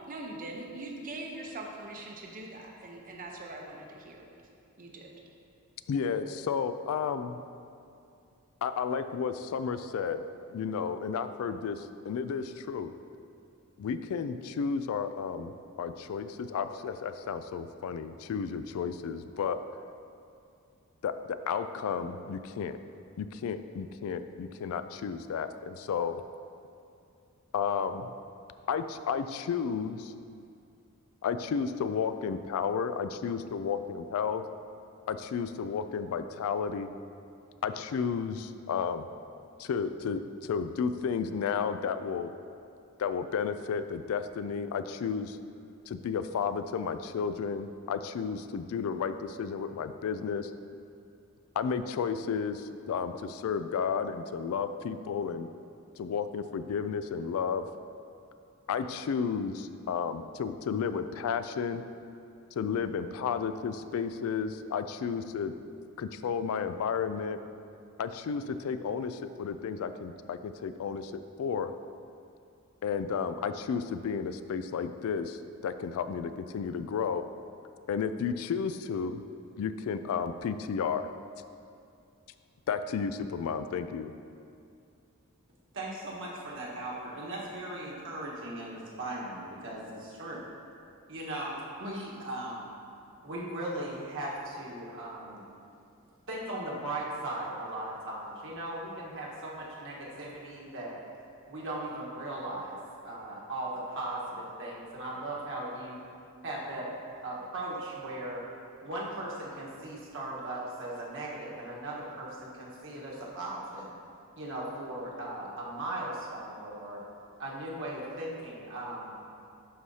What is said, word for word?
No, you didn't. You gave yourself permission to do that, and, and that's what I wanted to hear. You did. Yeah, so um, I, I like what Summer said, you know, and I've heard this, and it is true. We can choose our um, our choices. Obviously, that, that sounds so funny, choose your choices, but the, the outcome, you can't. You can't, you can't, you cannot choose that. And so um, I, I choose, I choose to walk in power. I choose to walk in health. I choose to walk in vitality. I choose um, to, to, to do things now that will, that will benefit the destiny. I choose to be a father to my children. I choose to do the right decision with my business. I make choices um, to serve God and to love people and to walk in forgiveness and love. I choose um, to, to live with passion, to live in positive spaces. I choose to control my environment. I choose to take ownership for the things I can, I can take ownership for. And um, I choose to be in a space like this that can help me to continue to grow. And if you choose to, you can um, P T R. Back to you, Supermom. Thank you. Thanks so much for that, Albert. And that's very encouraging and inspiring because it's true. You know, we um, we really have to um, think on the bright side a lot of times. You know, we can have so much negativity that we don't even realize uh, all the positive things. And I love how you have that approach where one person can see startups as a negative and another person can see it as a positive, you know, for uh, a milestone or a new way of thinking. Um,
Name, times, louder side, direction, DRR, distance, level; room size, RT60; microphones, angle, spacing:
voice 1, 0.1-4.3 4.8-5.1, right 2 dB, 40° right, 0 dB, 0.8 m, -42 dB
voice 2, 5.9-7.4 8.6-10.2 10.5-12.9 13.8-15.5 15.8-19.6 21.0-22.8 23.2-26.2 27.5-28.1 28.7-30.1 31.2-34.4 35.1-37.0 37.6-39.0 39.6-42.3 43.0-45.4 45.9-50.5 51.6-55.5 56.0-57.7 58.7-61.8 62.5-65.5 66.0-67.4 68.0-71.1 71.4-71.7 72.8-77.2 77.9-79.2 79.6-81.1 82.7-84.1, left 6 dB, 65° left, 11 dB, 0.3 m, -32 dB
voice 3, 85.7-90.4 91.1-92.7 93.2-95.4 96.3-101.0 101.5-102.8 103.0-106.0 106.4-106.9 107.2-108.4 108.8-113.9 114.4-117.0 117.4-119.1, right 1 dB, 60° right, -4 dB, 1.3 m, -38 dB
11.5 x 4.8 x 2.8 m, 2.5 s
head